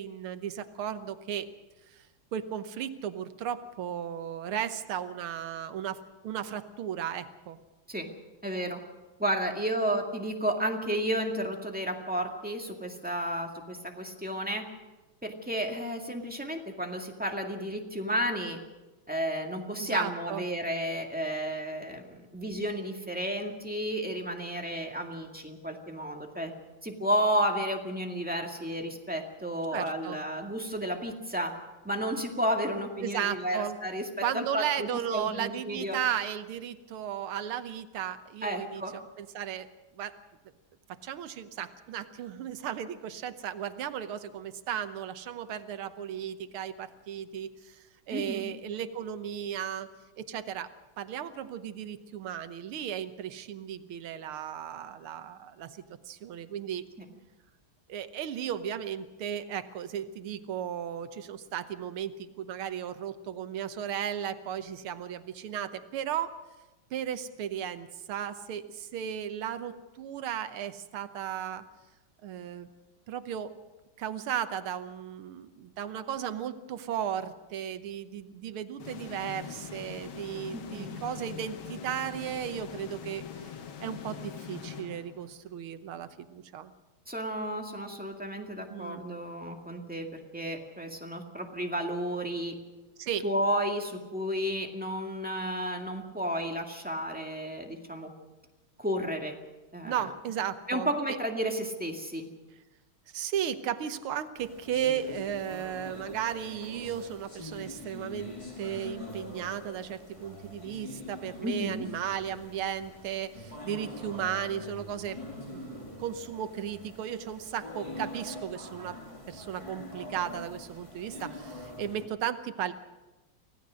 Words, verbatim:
in disaccordo che quel conflitto purtroppo resta una, una- una frattura, ecco. Sì, è vero. Guarda, io ti dico, anche io ho interrotto dei rapporti su questa, su questa questione, perché eh, semplicemente quando si parla di diritti umani eh, non possiamo Esatto, avere eh, visioni differenti e rimanere amici in qualche modo. Cioè, si può avere opinioni diverse rispetto certo, al gusto della pizza, ma non si può avere un'opinione diversa esatto. rispetto al Quando fatto che sia ledono un la omicidio. dignità e il diritto alla vita, io Ecco, inizio a pensare, gua- facciamoci un sa- un attimo un esame di coscienza, guardiamo le cose come stanno, lasciamo perdere la politica, i partiti, eh, l'economia, eccetera. Parliamo proprio di diritti umani, lì è imprescindibile la, la- la situazione, quindi sì, e, e lì ovviamente, ecco, se ti dico, ci sono stati momenti in cui magari ho rotto con mia sorella e poi ci siamo riavvicinate, però per esperienza, se, se la rottura è stata eh, proprio causata da un- da una cosa molto forte, di, di- di vedute diverse, di, di cose identitarie, io credo che è un po' difficile ricostruirla la fiducia. sono, sono assolutamente Mm. d'accordo con te perché cioè, sono proprio i valori Sì, tuoi su cui non, eh, non puoi lasciare, diciamo, correre. no, Eh, è un po' esatto. come E tradire se stessi. sì, capisco anche che eh, magari io sono una persona estremamente impegnata da certi punti di vista, per me Mhm. animali, ambiente, diritti umani sono cose, mh, consumo critico, io c'ho un sacco, capisco che sono una persona complicata da questo punto di vista e metto tanti pali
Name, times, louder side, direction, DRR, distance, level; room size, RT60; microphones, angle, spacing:
voice 1, 0.0-1.5 1.9-2.0 2.3-7.6 19.8-20.5 29.7-30.2 33.0-33.8 34.2-39.7 40.0-40.1 40.9-49.9 50.2-50.7 51.0-56.8 57.9-66.3 66.9-71.6 72.2-72.7 73.1-73.5 74.0-83.5 83.8-86.7 88.7-89.0 93.0-93.3 99.9-100.9 103.1-115.2 115.5-119.0 119.3-122.7, right 9 dB, 85° right, 11 dB, 1.9 m, -35 dB
voice 2, 8.4-8.8 9.2-14.6 15.2-18.6 19.1-26.5 26.8-31.5 31.8-36.0 38.4-38.9 48.1-48.4 57.0-57.1 80.5-81.0 87.1-90.1 90.3-92.5 93.2-98.1 98.8-99.4 99.7-100.0 100.7-102.3 111.4-111.9, equal, 5° right, 2 dB, 1.9 m, -32 dB
sound 1, 78.8-85.6, left 8 dB, 75° left, 2.1 m, -43 dB
sound 2, 104.4-122.1, left 1 dB, 15° left, 2.4 m, -44 dB
24.5 x 17.0 x 6.3 m, 1.1 s
omnidirectional pair, 2.3 m